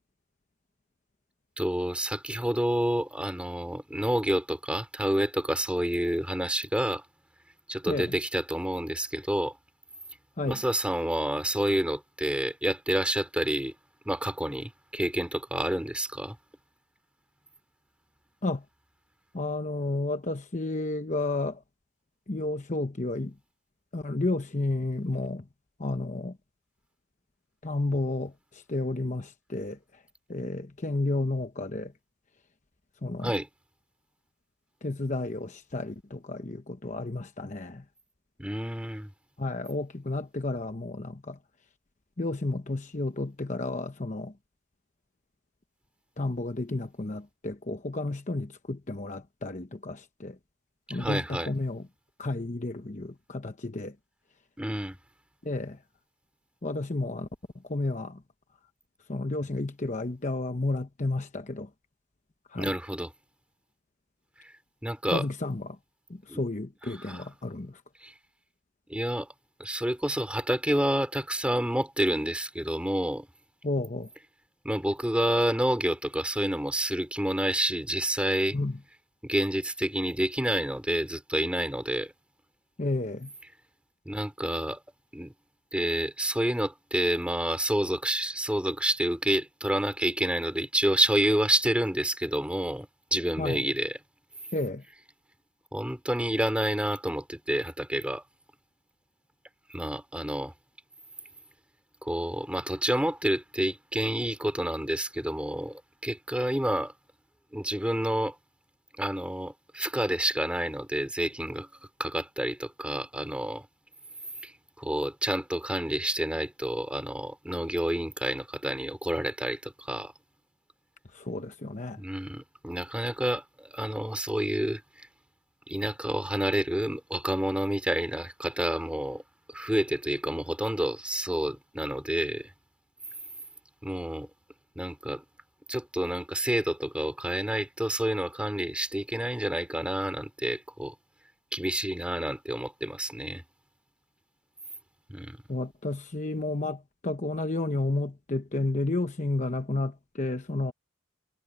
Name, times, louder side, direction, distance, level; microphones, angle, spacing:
voice 1, 1.6-7.0 7.7-9.6 10.4-13.7 14.1-16.4 33.2-33.5 38.4-39.1 50.9-51.5 54.6-55.0 62.6-63.1 64.8-65.2 66.3-66.4 67.1-67.2 68.0-68.1 68.9-69.3 69.6-73.3 74.6-78.6 79.2-82.1 84.1-84.8 85.1-85.3 85.7-93.9 95.7-98.2 99.7-100.5 102.0-106.9 107.5-108.4 109.0-111.7 112.0-113.7 114.4-120.1 122.0-125.1 125.7-129.2 129.5-132.5 133.8-134.3 134.8-135.2 135.7-140.9 141.5-143.4 145.1-145.4, right 1 dB, 5° right, 4.0 m, -29 dB
voice 2, 19.3-21.6 22.3-23.4 23.9-25.5 25.8-26.4 27.6-30.0 30.3-31.9 33.0-33.3 34.8-37.8 39.4-41.4 42.2-44.3 46.2-50.4 50.9-51.9 52.2-54.0 55.4-55.8 56.6-57.3 57.6-58.2 59.1-61.7 62.5-62.7 65.1-65.8 66.1-67.8 73.6-74.1 78.5-78.8 82.8-83.3 93.4-93.6 94.5-94.8 121.1-122.0 145.5-150.7, left 2 dB, 35° left, 0.9 m, -31 dB
head